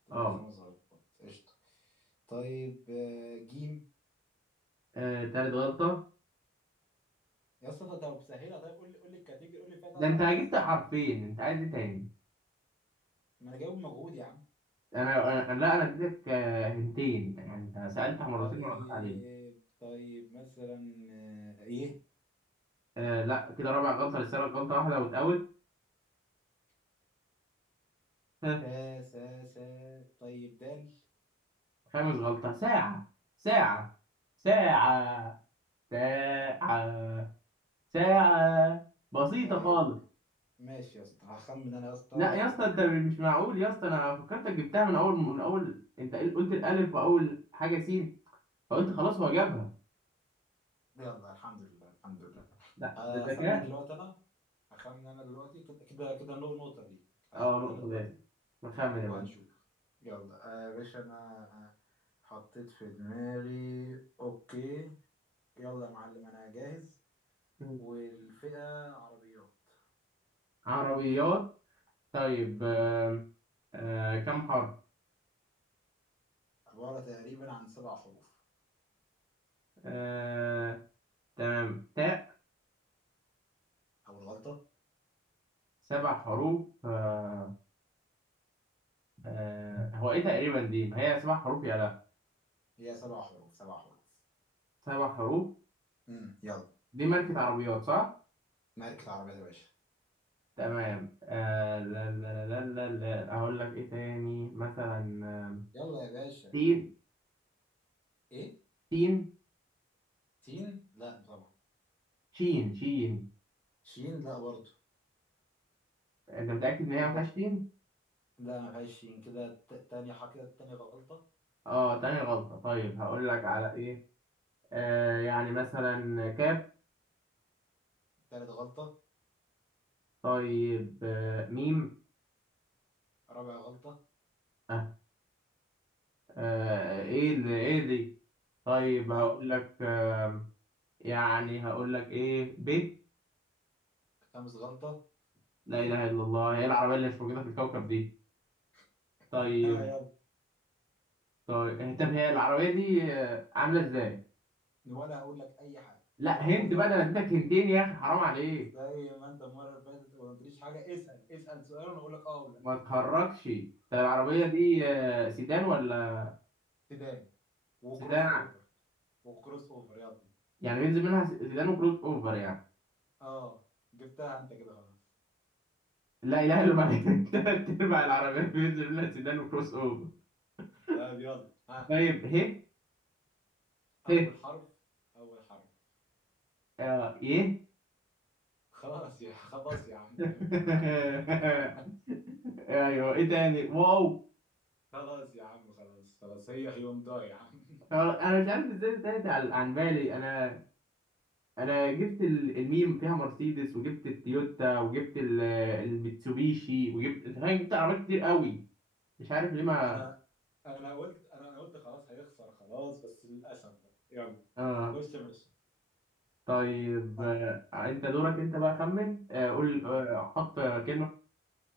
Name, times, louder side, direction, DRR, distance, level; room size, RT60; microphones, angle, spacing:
voice 1, 0.1-0.7 1.2-1.4 2.3-3.8 7.6-10.4 13.4-14.4 18.4-19.5 19.8-21.9 28.6-30.9 39.4-39.8 40.6-42.7 50.9-54.1 54.7-57.0 57.3-58.2 59.1-59.5 60.0-61.7 62.2-64.9 65.6-66.9 67.8-69.5 72.6-72.7 76.7-78.3 84.0-84.6 92.8-93.9 96.1-96.6 98.8-99.7 105.7-106.5 108.3-108.5 110.4-111.5 113.8-114.7 117.1-117.2 118.4-121.2 123.4-123.6 128.3-128.9 133.3-133.9 139.1-139.3 144.3-145.0 145.8-145.9 148.7-148.8 149.3-150.1 154.8-156.0 156.2-157.0 158.6-162.6 164.3-164.9 166.9-167.2 167.8-168.5 169.2-170.2 173.2-173.6 173.9-174.9 180.9-181.9 184.0-184.6 185.1-185.7 188.7-190.7 194.9-197.8 209.8-210.1 210.6-214.4 214.9-215.4 217.2-217.3 219.8-220.0, equal, 10° left, -5 dB, 0.9 m, -44 dB
voice 2, 5.0-6.0 10.0-12.0 14.9-19.2 23.0-25.5 28.4-28.6 31.9-33.0 33.4-33.9 34.4-35.3 35.9-37.3 37.9-38.8 39.1-39.9 42.1-48.1 48.7-49.7 52.8-53.6 57.3-58.1 58.6-59.2 67.6-67.8 70.6-71.5 72.1-73.2 73.7-74.7 79.8-80.8 81.4-82.2 85.9-87.5 89.2-91.9 94.9-95.5 96.9-98.1 100.6-105.6 106.5-106.9 108.9-109.2 112.3-113.2 116.3-117.6 121.7-124.0 124.7-126.6 130.2-131.9 134.7-134.9 136.3-138.1 138.7-140.4 141.0-142.9 145.7-148.1 149.3-149.8 151.5-154.2 156.2-158.7 162.6-163.7 163.9-166.3 168.1-168.4 170.6-172.5 176.2-180.0 180.9-181.0 181.9-182.5 184.1-184.3 186.8-187.6 190.2-191.7 192.3-194.2 197.9-200.6 201.6-208.6 209.2-210.0 214.6-214.9 216.5-221.0, right 1 dB, 20° right, -3 dB, 0.7 m, -30 dB
2.8 x 2.4 x 2.3 m, 0.34 s
head